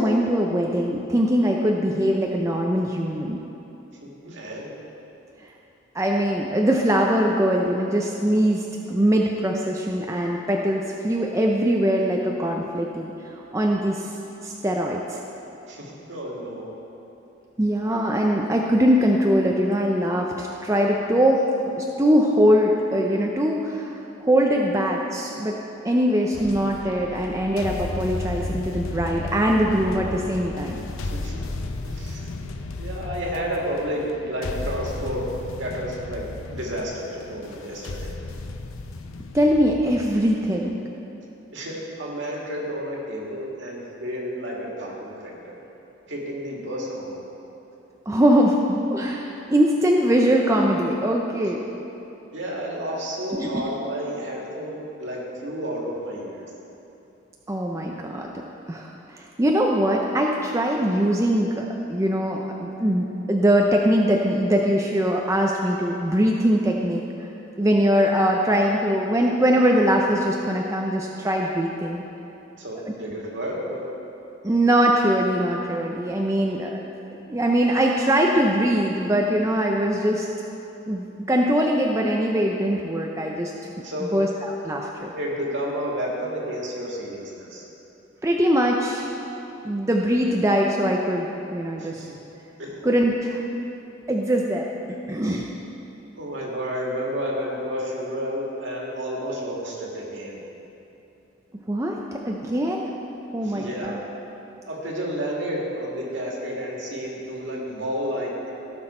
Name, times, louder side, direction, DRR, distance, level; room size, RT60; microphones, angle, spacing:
voice 1, 0.0-3.4 5.9-14.1 14.4-15.2 17.6-23.9 24.2-25.6 25.8-30.8 39.3-40.7 48.1-51.6 53.3-53.6 57.5-58.3 58.7-67.0 67.6-72.0 72.8-72.9 74.4-80.3 80.9-83.5 84.0-85.1 88.2-89.1 89.6-92.1 92.8-93.4 94.1-94.7 95.1-95.5 101.7-102.0 102.3-102.9 103.3-104.0, equal, 15° right, 0 dB, 0.5 m, -22 dB
voice 2, 4.0-4.7 15.7-16.7 31.0-31.4 31.8-32.3 32.8-35.2 35.6-36.3 36.5-38.2 41.5-45.6 46.1-47.2 52.3-56.4 72.6-73.8 83.8-84.2 85.1-87.6 91.8-92.2 92.6-92.8 96.2-100.4 103.4-104.0 104.6-108.5, equal, 60° right, -3 dB, 2.1 m, -31 dB
sound 1, 26.3-40.6, left 2 dB, 85° left, 0.6 m, -34 dB
16.5 x 6.1 x 4.4 m, 2.9 s
head